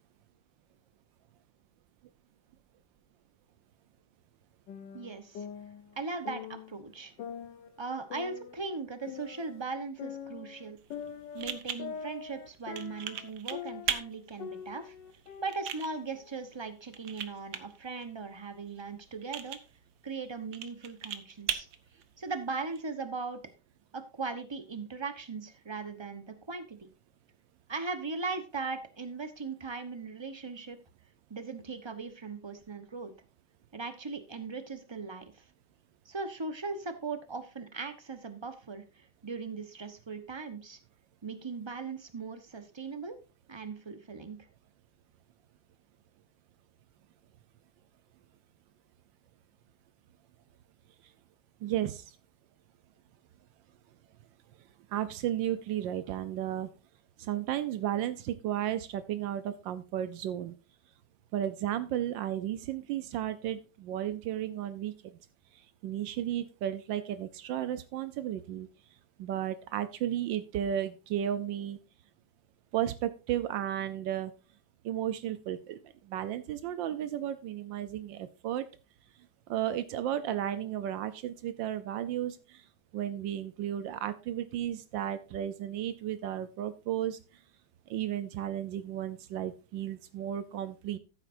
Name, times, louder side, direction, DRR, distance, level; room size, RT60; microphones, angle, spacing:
sound 1, 4.7-6.8 7.2-9.6 10.0-14.1 14.4-16.4, left 8 dB, 75° left, 1.5 m, -43 dB
voice 1, 4.9-5.5 6.0-7.1 7.8-10.8 11.3-14.9 15.4-19.6 20.0-21.7 22.2-23.4 23.9-26.9 27.7-30.8 31.3-33.1 33.7-35.4 36.1-40.8 41.2-43.2 43.5-44.4, right 4 dB, 20° right, 9 dB, 0.7 m, -39 dB
sound 2, 10.8-22.8, right 9 dB, 65° right, 1.4 m, -41 dB
voice 2, 51.6-52.2 54.9-56.7 57.2-60.6 61.3-64.9 65.5-68.7 69.2-71.8 72.7-74.3 74.8-78.7 79.5-82.6 82.9-87.2 87.9-91.0, right 11 dB, 80° right, 12 dB, 1.4 m, -34 dB
14.5 x 8.2 x 2.6 m, 0.30 s
omnidirectional pair, 2.0 m